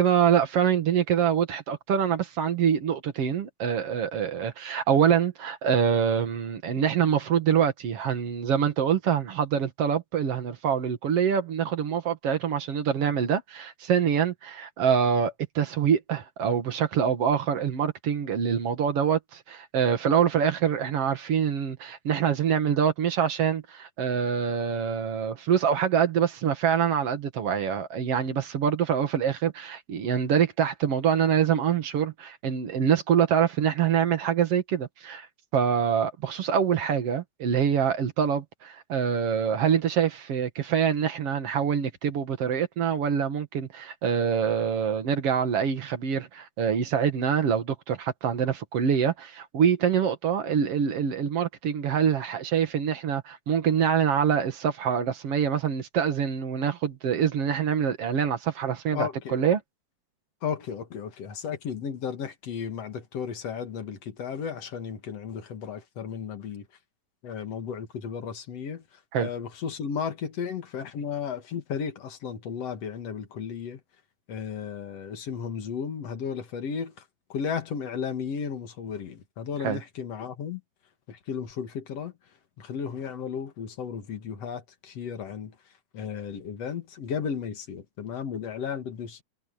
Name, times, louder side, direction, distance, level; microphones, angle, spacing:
voice 1, 0.0-35.3 35.5-59.6 69.1-69.3 79.6-79.8, right 8 dB, 50° right, 2.5 m, -25 dB
voice 2, 58.9-59.4 60.4-66.6 67.2-68.8 69.1-73.8 74.3-76.9 77.3-80.6 81.1-82.1 82.6-85.5 85.9-89.2, left 7 dB, 50° left, 2.6 m, -34 dB
omnidirectional pair, 4.0 m